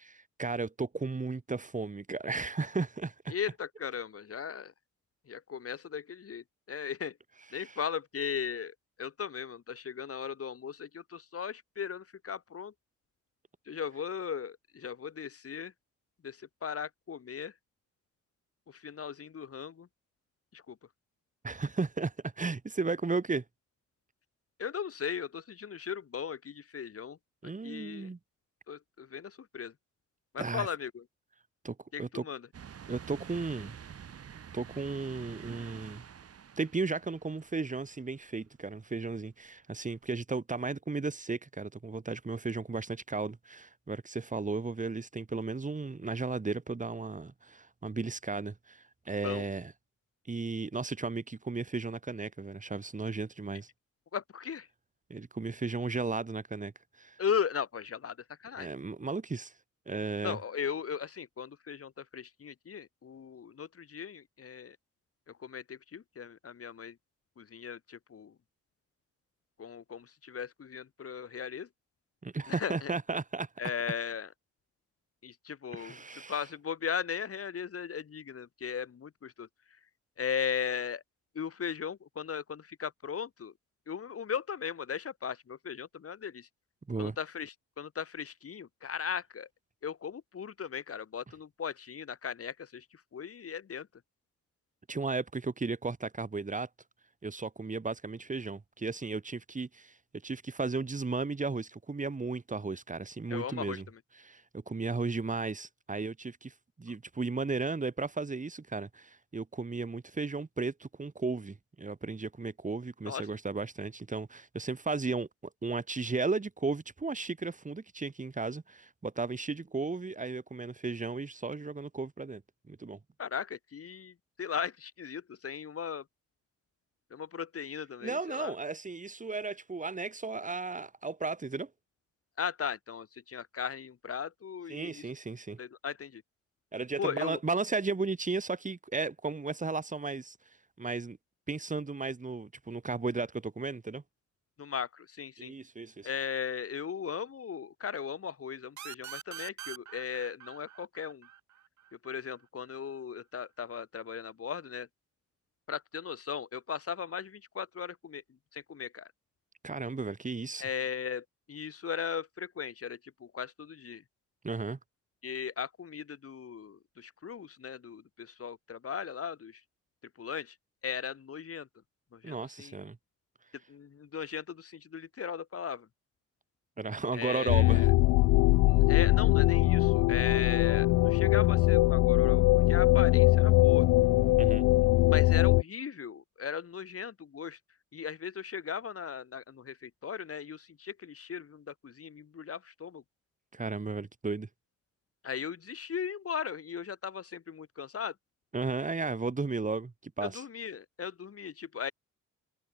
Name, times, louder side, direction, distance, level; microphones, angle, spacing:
voice 1, 0.0-3.3 7.5-7.8 21.4-23.4 27.4-28.2 30.4-30.7 31.6-32.2 32.9-33.8 34.5-36.0 36.6-49.7 50.3-53.7 55.1-56.7 57.0-57.2 58.6-59.5 59.9-60.4 72.2-73.5 75.7-76.4 86.9-87.2 94.9-96.7 97.2-99.9 100.2-103.9 104.1-115.3 115.6-122.4 122.7-123.0 128.0-131.7 134.7-135.6 136.7-140.4 140.8-141.2 141.5-144.0 145.4-146.1 159.6-160.7 164.4-164.8 172.2-173.0 176.8-177.9 184.4-184.7 193.5-194.5 198.5-200.4, right 3 dB, 25° right, 5.3 m, -35 dB
voice 2, 3.3-4.7 5.3-7.1 7.5-12.7 13.7-15.7 16.2-17.5 18.7-19.9 20.5-20.8 24.6-27.2 27.4-28.1 28.7-29.7 30.3-31.0 31.9-32.4 49.2-49.4 54.1-54.7 57.2-58.7 60.2-64.8 65.4-66.9 67.4-68.3 69.6-71.7 72.5-72.9 73.6-74.3 75.2-76.0 76.3-79.5 80.2-81.0 81.3-83.5 83.9-86.5 87.0-89.5 89.8-92.8 93.1-93.9 103.3-103.8 113.1-113.3 123.2-124.1 124.4-126.0 127.1-128.5 132.4-135.0 135.6-136.2 137.0-137.4 144.6-145.5 146.0-151.3 152.0-154.9 155.7-158.2 158.5-159.1 160.6-164.0 165.2-169.6 170.2-170.5 170.8-171.7 172.1-172.7 173.7-175.9 177.1-177.9 178.7-183.9 185.1-187.6 187.9-193.0 195.2-198.1 200.2-201.9, left 7 dB, 50° left, 7.8 m, -37 dB
sound 1, 32.5-38.1 38.6-38.7 40.0-40.1, right 8 dB, 50° right, 4.5 m, -48 dB
Trap chop, 148.8-152.2, right 11 dB, 70° right, 2.9 m, -44 dB
sound 2, 177.5-185.6, left 18 dB, 90° left, 0.8 m, -22 dB
cardioid pair, 90°, 30 cm